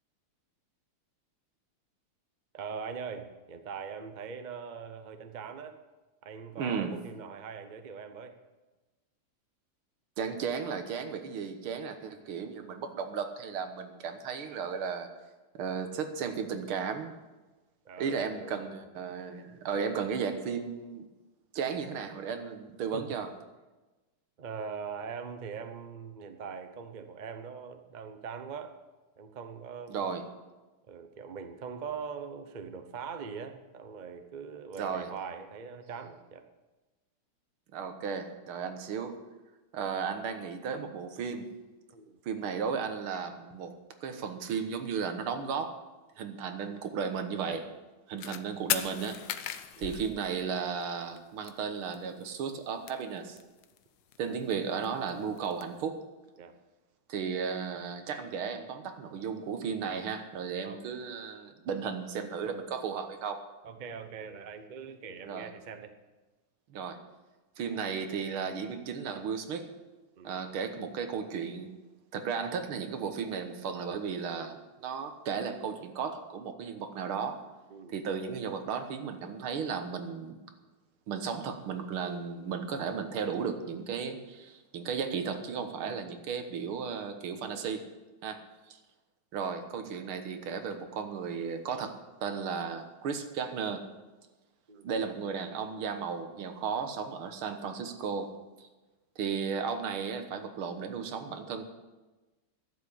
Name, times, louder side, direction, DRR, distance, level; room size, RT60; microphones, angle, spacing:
voice 1, 2.5-5.7 6.2-8.3 17.8-18.7 22.9-23.2 24.4-28.8 29.2-30.0 30.9-36.5 41.9-42.2 48.1-48.4 49.7-49.9 56.4-56.6 60.6-60.8 61.8-61.9 63.6-65.9 70.2-70.4 77.7-77.9 94.7-94.9, right 6 dB, 50° right, 8 dB, 0.5 m, -42 dB
voice 2, 6.6-7.0 10.2-15.1 15.5-17.1 18.0-21.1 21.5-23.3 29.9-30.2 34.8-35.1 37.7-39.2 39.7-41.5 42.3-43.7 44.0-45.7 46.2-47.7 48.1-49.2 49.5-53.4 54.2-56.0 57.1-63.4 65.2-65.5 66.7-67.0 67.6-69.7 70.2-71.7 72.1-77.4 77.9-80.4 81.1-87.9 88.2-88.8 89.3-93.9 94.8-98.7 99.2-101.6, right 6 dB, 80° right, 7 dB, 2.1 m, -35 dB
sound 1, 48.2-48.4 48.7-50.8 51.2-51.3 51.4-51.5 51.8-52.3 52.6-53.8 54.1-55.6, left 11 dB, 80° left, 1.5 m, -36 dB
11.5 x 7.6 x 9.9 m, 1.2 s
omnidirectional pair, 2.3 m